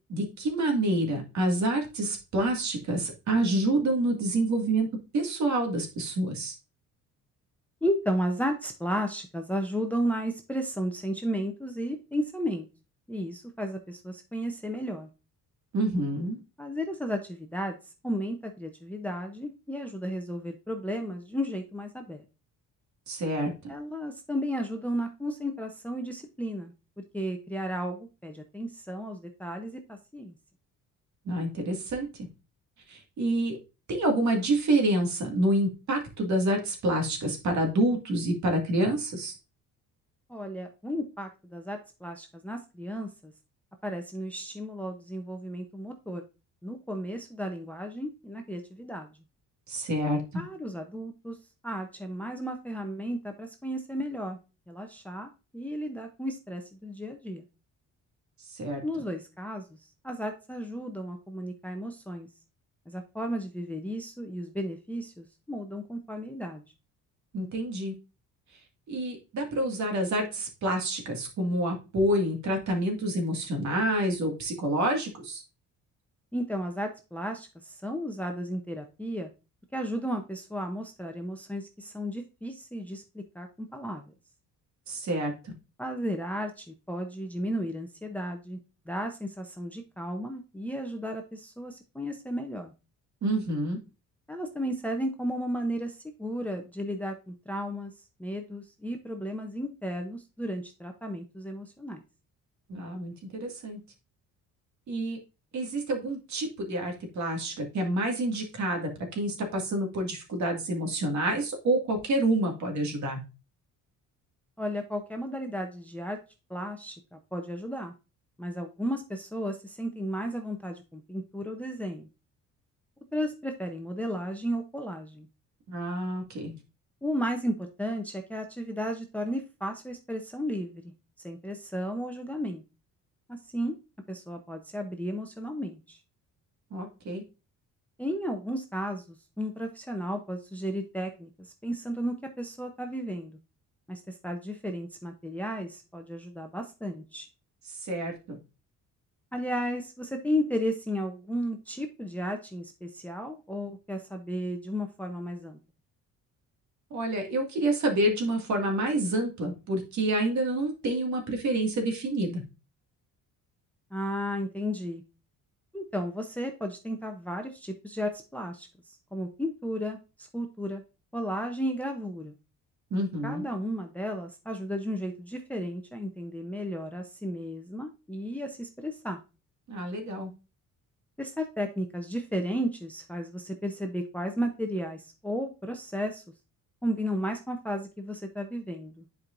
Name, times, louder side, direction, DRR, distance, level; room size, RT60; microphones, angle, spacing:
voice 1, 0.1-4.9 5.1-6.5 15.7-16.4 23.1-23.7 31.3-32.1 32.9-33.6 33.9-39.3 49.7-50.4 58.4-58.8 67.3-68.0 68.9-75.4 84.9-85.5 93.2-93.8 102.7-103.8 104.9-105.2 105.5-113.2 125.7-126.5 136.7-137.2 147.7-148.4 156.9-162.4 172.9-173.4 179.7-180.3, right 1 dB, 55° right, 3 dB, 2.0 m, -28 dB
voice 2, 7.8-12.7 13.1-15.1 16.6-17.8 18.0-22.2 23.7-26.7 27.1-30.3 40.3-43.3 43.8-46.2 46.6-49.1 50.3-51.4 51.6-54.4 54.7-57.4 58.8-59.8 60.0-62.3 62.9-66.6 76.3-79.3 79.7-84.1 85.8-88.6 88.9-92.7 94.3-97.9 98.2-102.0 114.6-116.2 116.5-117.9 118.4-122.1 123.1-125.3 127.0-130.9 131.2-132.6 133.3-133.8 134.1-136.0 138.0-143.4 143.9-147.3 149.3-155.6 163.9-165.0 165.7-168.7 169.1-170.8 171.1-172.3 173.2-179.2 181.2-186.2 186.8-189.1, equal, 5° left, 4 dB, 0.7 m, -34 dB
10.5 x 4.7 x 2.5 m, 0.30 s
cardioid pair, 135°, 33 cm